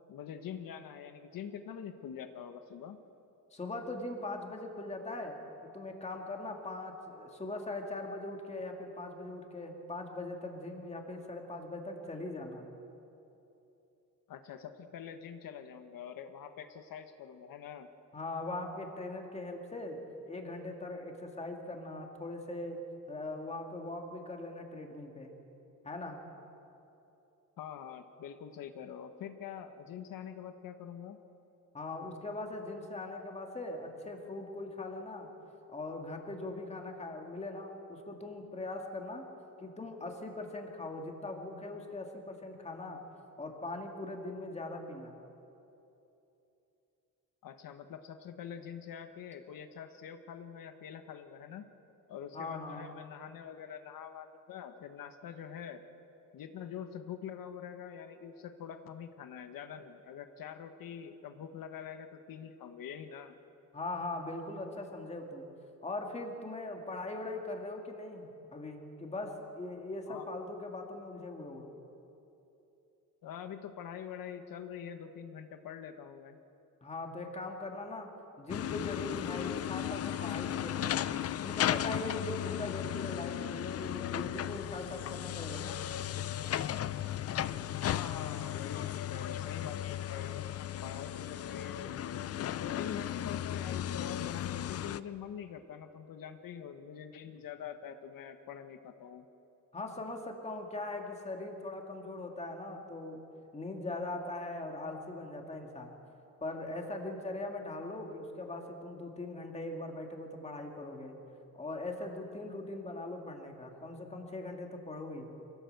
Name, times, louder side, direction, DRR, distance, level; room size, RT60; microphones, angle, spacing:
voice 1, 0.1-3.0 14.3-17.9 27.6-31.2 47.4-51.7 52.1-55.8 56.3-63.4 70.1-70.3 73.2-76.4 87.6-90.5 90.8-92.0 92.3-99.2, left 8 dB, 90° left, 8 dB, 1.2 m, -45 dB
voice 2, 3.5-5.4 5.7-12.6 18.1-20.0 20.3-22.8 23.1-25.3 25.8-26.2 31.7-35.3 35.7-39.3 39.6-43.0 43.4-45.1 52.3-52.8 63.7-65.5 65.8-71.7 76.8-78.1 78.4-81.1 81.4-85.7 99.7-103.2 103.5-105.9 106.4-111.2 111.5-115.3, left 2 dB, 20° left, 2 dB, 2.2 m, -40 dB
sound 1, 78.5-95.0, left 11 dB, 50° left, 0.5 m, -35 dB
25.0 x 17.0 x 8.0 m, 2.9 s
wide cardioid pair, 180°, 33 cm